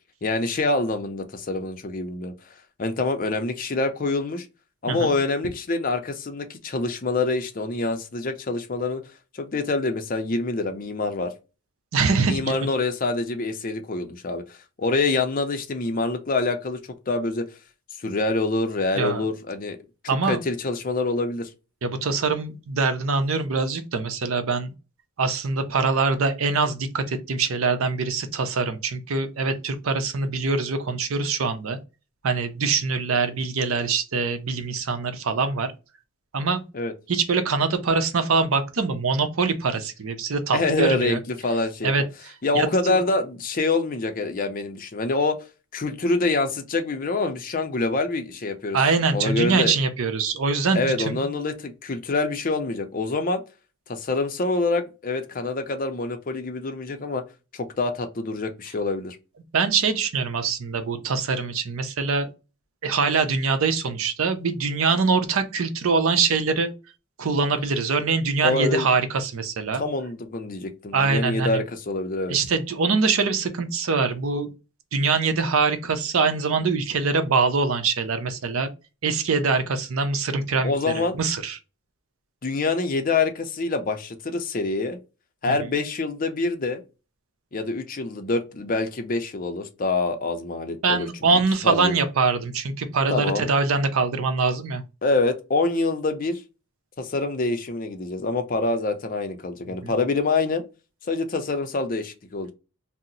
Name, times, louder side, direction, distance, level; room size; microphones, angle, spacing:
voice 1, 0.2-2.3 2.8-4.5 4.8-9.0 9.3-11.3 12.2-16.8 17.1-17.4 18.0-19.8 20.0-21.5 36.7-36.9 40.5-41.9 42.4-45.4 45.7-48.8 49.1-49.7 50.7-53.4 53.9-57.2 57.5-59.2 68.4-68.9 69.7-72.4 80.6-81.1 82.4-85.0 85.4-86.8 87.5-91.1 91.6-92.0 93.1-93.5 95.0-96.4 97.0-100.6 101.1-102.5, left 3 dB, 40° left, 0.5 m, -26 dB
voice 2, 11.9-12.4 19.0-19.2 20.1-20.4 21.8-24.7 25.2-31.8 32.2-35.7 36.3-36.6 37.1-41.2 41.8-42.0 42.5-43.0 48.7-51.2 59.5-62.3 62.8-66.7 67.2-69.8 70.9-71.6 72.3-74.5 74.9-78.7 79.0-81.6 85.5-85.6 90.8-94.8 99.7-99.9, right 4 dB, 75° right, 0.6 m, -23 dB
2.8 x 2.0 x 3.8 m
head